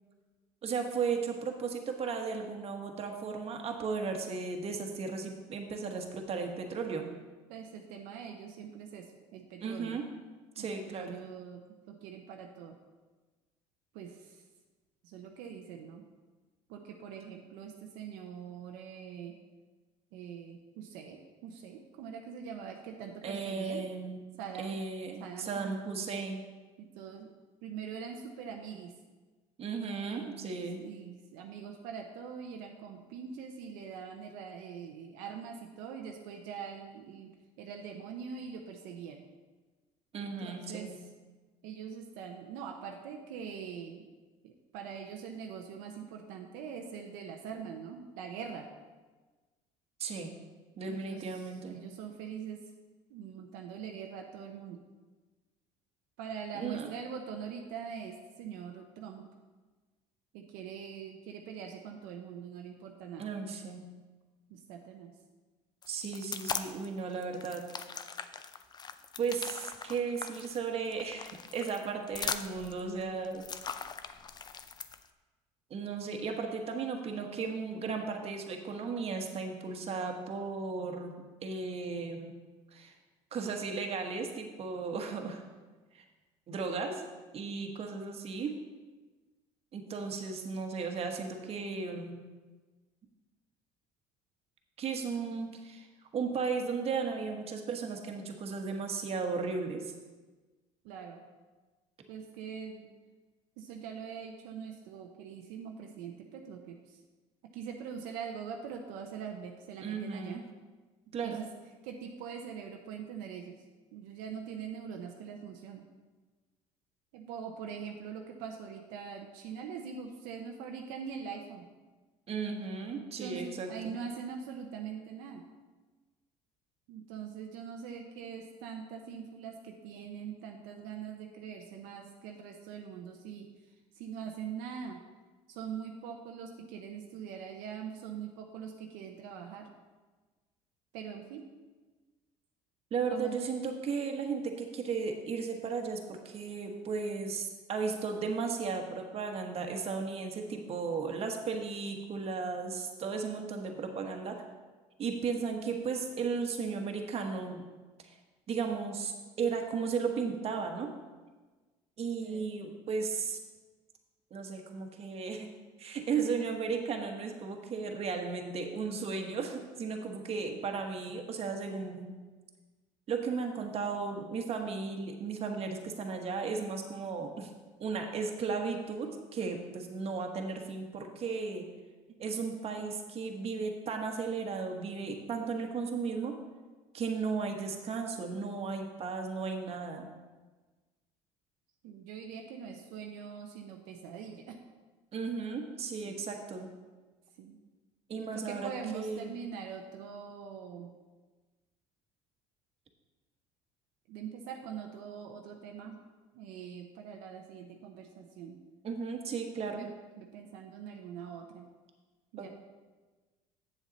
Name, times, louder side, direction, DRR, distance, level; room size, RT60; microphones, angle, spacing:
voice 1, 0.6-7.1 9.6-10.0 10.6-11.2 23.2-24.2 24.6-26.4 29.6-30.8 40.1-41.0 50.0-50.3 50.8-51.8 56.5-56.9 63.2-63.9 65.9-67.7 69.2-73.4 75.7-81.1 81.4-82.4 82.7-82.9 83.3-85.4 85.9-86.0 86.5-87.0 87.3-88.5 89.7-92.2 94.8-95.9 96.1-99.9 109.8-110.4 111.1-111.5 122.3-123.9 142.9-154.4 155.0-157.6 158.5-160.9 162.0-163.4 164.3-165.5 165.8-172.1 173.1-177.5 177.8-181.7 182.2-186.4 186.9-190.1 195.1-196.7 198.1-199.3 208.8-209.9 212.4-212.5, right 5 dB, 45° right, 3 dB, 1.3 m, -35 dB
voice 2, 7.5-10.0 10.6-12.8 13.9-14.4 15.0-16.0 16.7-19.4 20.1-23.9 24.4-24.8 25.2-25.8 26.8-27.3 27.6-28.9 29.8-39.2 40.2-41.0 41.6-44.1 44.4-48.7 50.8-52.7 53.1-54.8 56.2-59.3 60.3-63.3 64.5-65.1 100.8-101.3 102.1-102.9 103.6-107.0 107.5-110.4 111.2-111.5 111.8-113.6 113.9-115.9 117.1-121.7 123.0-125.4 126.9-135.0 135.5-139.7 140.9-141.5 143.1-143.5 162.2-162.5 191.8-194.6 195.7-196.2 197.4-197.6 198.2-200.9 204.1-206.0 206.3-208.6 209.7-209.9 210.2-211.7 212.3-212.5, right 7 dB, 85° right, 2 dB, 0.8 m, -43 dB
sound 1, 65.8-66.9 67.2-75.1, left 6 dB, 30° left, 0.5 m, -40 dB
8.0 x 7.3 x 4.0 m, 1.3 s
supercardioid pair, 90°, 14 cm